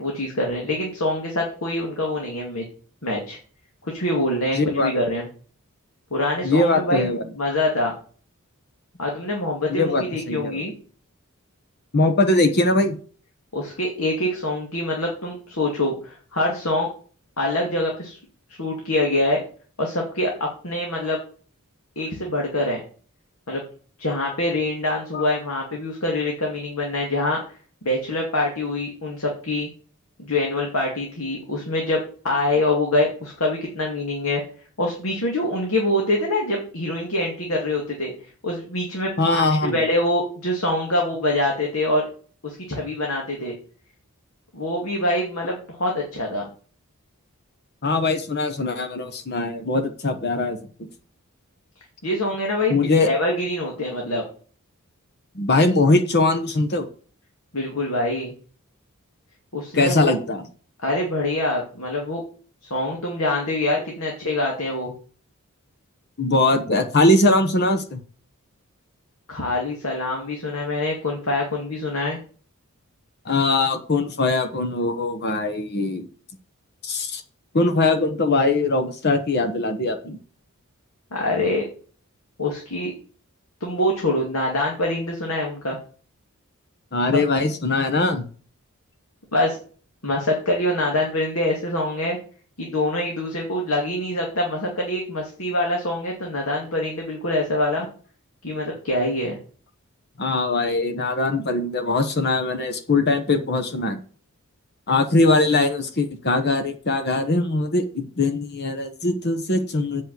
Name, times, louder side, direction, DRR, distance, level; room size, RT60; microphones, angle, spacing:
voice 1, 0.0-2.6 3.0-3.4 3.8-5.2 6.1-7.9 9.0-10.7 13.5-16.9 17.4-18.2 18.6-19.4 19.8-21.2 22.0-22.8 23.5-23.6 24.0-27.4 27.8-29.7 30.2-34.4 34.8-38.1 38.4-42.1 42.4-43.5 44.5-46.5 52.0-54.2 57.5-58.3 59.5-60.1 60.8-62.2 62.7-64.9 69.3-72.2 81.1-81.7 82.4-82.9 83.6-85.8 89.3-89.6 90.0-92.2 92.6-97.9 98.4-99.4, left 1 dB, 75° left, -1 dB, 2.5 m, -25 dB
voice 2, 4.5-4.9 6.4-7.2 9.7-10.6 11.9-13.0 25.1-25.2 39.2-39.8 47.8-50.9 52.7-53.1 55.3-56.9 59.7-60.4 66.2-68.0 73.2-76.1 76.8-77.2 77.5-80.2 86.9-88.2 100.2-104.0 104.9-110.0, left 2 dB, 50° left, 8 dB, 1.1 m, -21 dB
8.3 x 5.5 x 7.7 m, 0.42 s
head